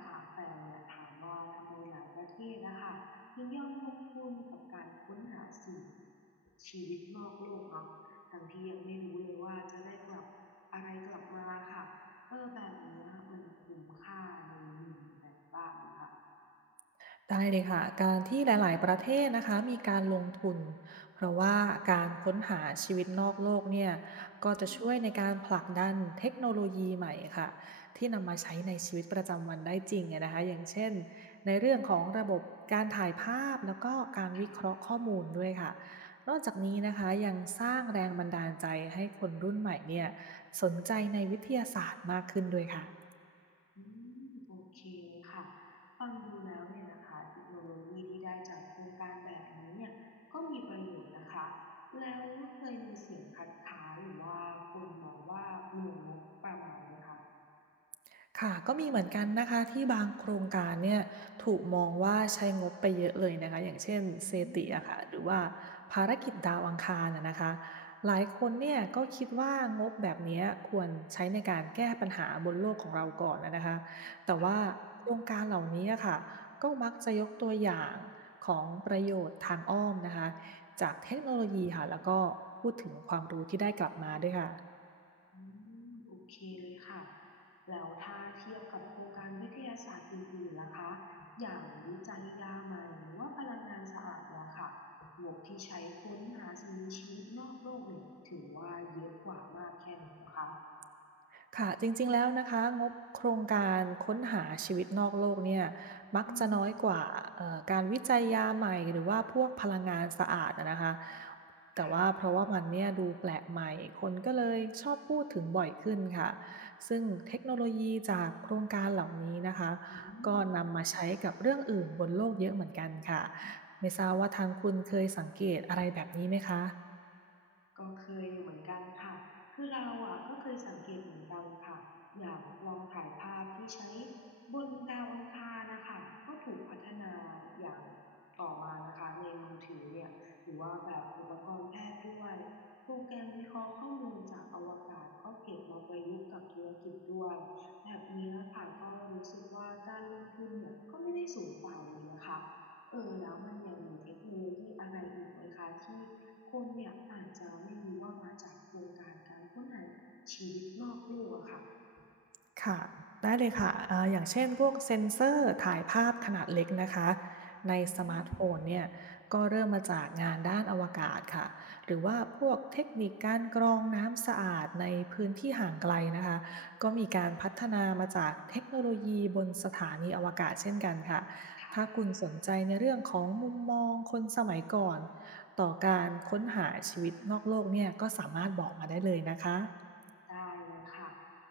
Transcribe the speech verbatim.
ค่ะแต่ถามว่าทำไมหลายประเทศนะคะถึงยอมลงทุนกับการค้นหาสิ่งชีวิตนอกโลกเนาะทั้งที่ยังไม่รู้เลยว่าจะได้กลับอะไรกลับมาค่ะเออแบบเนี้ยมันคุ้มค่าในมุมไหนบ้างอะค่ะได้เลยค่ะการที่หลายๆประเทศนะคะมีการลงทุนเพราะว่าการค้นหาชีวิตนอกโลกเนี่ยก็จะช่วยในการผลักดันเทคโนโลยีใหม่ค่ะที่นำมาใช้ในชีวิตประจำวันได้จริงอะนะคะอย่างเช่นในเรื่องของระบบการถ่ายภาพแล้วก็การวิเคราะห์ข้อมูลด้วยค่ะนอกจากนี้นะคะยังสร้างแรงบันดาลใจให้คนรุ่นใหม่เนี่ยสนใจในวิทยาศาสตร์มากขึ้นด้วยค่ะ อืมโอเคเลยค่ะฟังดูแล้วเนี่ยนะคะเทคโนโลยีที่ได้จากโครงการแบบนี้เนี่ยก็มีประโยชน์นะคะแล้วเคยมีเสียงคัดค้านหรือว่าคนมองว่าเปลืองงบประมาณไหมคะค่ะก็มีเหมือนกันนะคะที่บางโครงการเนี่ยถูกมองว่าใช้งบไปเยอะเลยนะคะอย่างเช่นเซอืติอะค่ะมหรือว่าภารกิจดาวอังคารอะนะคะหลายคนเนี่ยก็คิดว่างบแบบเนี้ยควรใช้ในการแก้ปัญหาบนโลกของเราก่อนอะนะคะแต่ว่าค่ะโครงการเหล่านี้อะค่ะก็มักจะยกตัวอย่างของประโยชน์ทางอ้อมนะคะจากเทคโนโลยีค่ะแล้วก็พูดถึงความรู้ที่ได้กลับมาด้วยค่ะ อืมโอเคเลยค่ะแล้วถ้าเทียบกับโครงการวิทยาศาสตร์อื่นๆล่ะคะอย่างวิจัยยาใหม่หรือว่าพลังงานสะอาดนะคะงบที่ใช้ค้นหาสิ่งมีชีวิตนอกโลกเนี่ยถือว่าเยอะกว่ามากแค่ไหนเหรอคะค่ะจริงๆแล้วนะคะงบโครงการค้นหาชีวิตนอกโลกเนี่ยมักจะน้อยกว่าเอ่อการวิจัยยาใหม่หรือว่าพวกพลังงานสะอาดอะนะคะแต่ว่าเพค่ะ ราะว่ามันเนี่ยดูแปลกใหม่คนก็เลยชอบพูดถึงบ่อยขึ้นค่ะซึ่งเทคโนโลยีจากโครงการเหล่านี้นะคะอืก็มนำมาใช้กับเรื่องอื่นบนโลกเยอะเหมือนกันค่ะไม่ทราบว่าทางคุณเคยสังเกตอะไรแบบนี้ไหมคะ ก็เคยอยู่เหมือนกันค่ะคือเราอะก็เคยสังเกตเหมือนกันค่ะอย่างกล้องถ่ายภาพที่ใช้บนดาวอังคารน่ะค่ะก็ถูกพัฒนาอย่างต่อมานะคะในมือถือเนี่ยหรือว่าแบบอุปกรณ์แพทย์ด้วยโปรแกรมวิเคราะห์ข้อมูลจากอวกาศก็เก็บมาประยุกต์กับธุรกิจด้วยแบบเนี้ยค่ะก็รู้สึกว่าการลงทุนเนี่ยก็ไม่ได้สูญเปล่าเลยนะคะ เออแล้วมันยังมีเทคโนโลยีอะไรอีกไหมคะที่คนเนี่ยอาจจะไม่รู้ว่ามาจากโครงการการค้นหาชีวิตนอกโลกอะค่ะค่ะได้เลยค่ะอ่าอย่างเช่นพวกเซ็นเซอร์ถ่ายภาพขนาดเล็กนะคะในสมาร์ทโฟนเนี่ยก็เริ่มมาจากงานด้านอวกาศค่ะหรือว่าพวกเทคนิคการกรองน้ำสะอาดในพื้นที่ห่างไกลนะคะก็มีการพัฒนามาจากเทคโนโลยีบนสถานีอวกาศเช่นกันค่ะถ้าคุณสนใจในเรื่องของมุมมองคนสมัยก่อนต่อการค้นหาชีวิตนอกโลกเนี่ยก็สามารถบอกมาได้เลยนะคะ ได้เลยค่ะ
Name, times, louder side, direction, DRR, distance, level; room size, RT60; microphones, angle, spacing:
voice 1, 0.0-5.9 6.6-7.9 8.3-10.3 10.7-11.9 12.3-16.1 24.6-24.8 34.3-34.5 43.7-51.5 51.9-57.2 64.2-64.8 74.4-74.6 85.3-87.1 87.7-94.8 95.0-100.5 106.3-106.8 111.7-112.0 119.9-120.4 127.8-131.8 132.1-134.1 134.5-138.0 138.3-142.5 142.9-152.4 152.9-156.1 156.4-159.9 160.3-161.6 167.8-168.4 181.6-181.8 190.3-191.2, left 2 dB, 80° left, 2 dB, 1.5 m, -45 dB
voice 2, 17.0-32.4 32.7-42.9 58.3-74.8 75.1-78.1 78.4-82.4 82.6-84.6 101.5-111.4 111.8-126.7 162.6-162.9 163.2-189.7, right 5 dB, 40° right, 13 dB, 0.4 m, -33 dB
15.5 x 13.5 x 6.2 m, 2.6 s
head